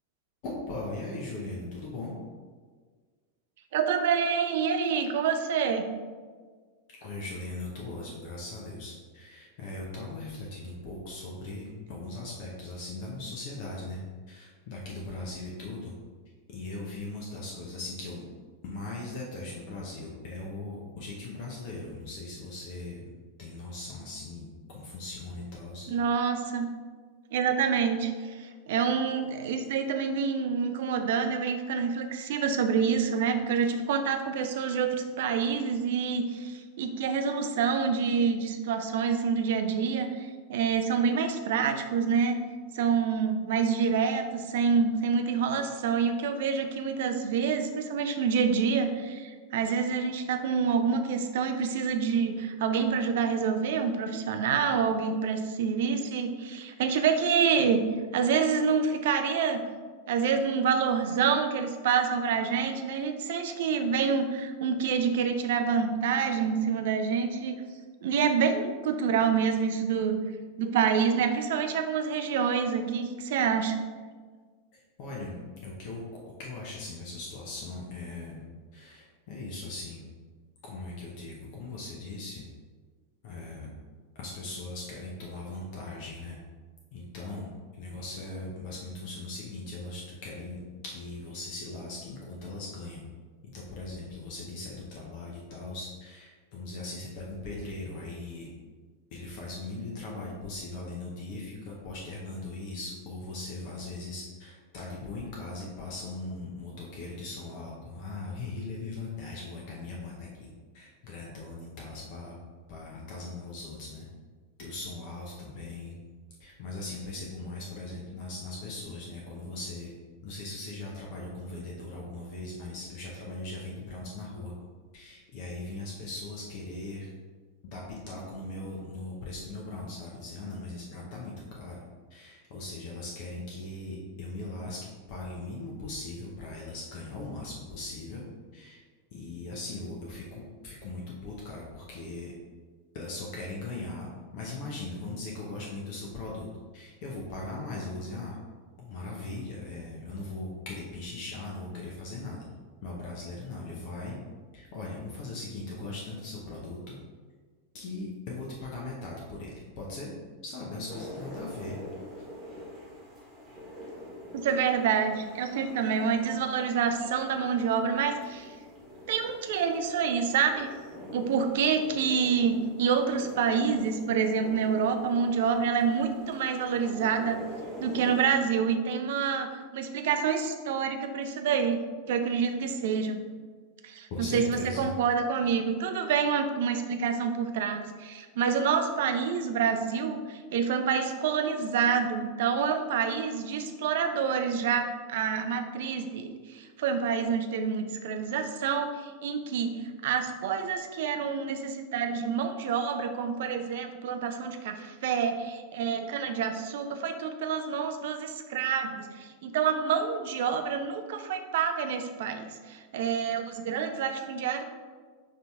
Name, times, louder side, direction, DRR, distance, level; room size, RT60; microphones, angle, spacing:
voice 1, 0.4-2.2 7.0-14.0 14.3-15.9 16.5-18.2 18.6-23.0 23.4-26.2 74.7-75.4 75.6-78.4 78.7-80.0 80.6-82.5 83.2-83.7 84.1-86.4 86.9-87.5 87.7-93.1 93.4-98.5 99.1-110.5 110.7-112.4 112.7-114.1 114.6-115.9 116.4-119.9 120.2-124.5 124.9-127.1 127.6-131.8 132.1-138.2 138.5-138.8 139.1-142.3 142.9-146.5 146.7-148.4 148.8-152.4 152.8-154.2 154.5-157.0 157.7-160.1 160.4-161.8 162.2-162.3 184.1-184.9, left 2 dB, 45° left, -3 dB, 0.6 m, -39 dB
voice 2, 3.7-5.9 25.9-26.7 27.3-42.4 42.7-57.8 58.1-59.6 60.1-67.6 68.0-70.2 70.6-73.8 164.3-168.6 169.1-170.7 171.1-177.4 177.8-181.8 182.1-183.2 183.8-214.6, right 6 dB, 55° right, 6 dB, 0.3 m, -27 dB
sound 1, 160.9-178.2, left 1 dB, 25° right, 1.1 m, -44 dB
5.2 x 2.7 x 2.3 m, 1.5 s
figure-of-eight pair, 90°, 0 cm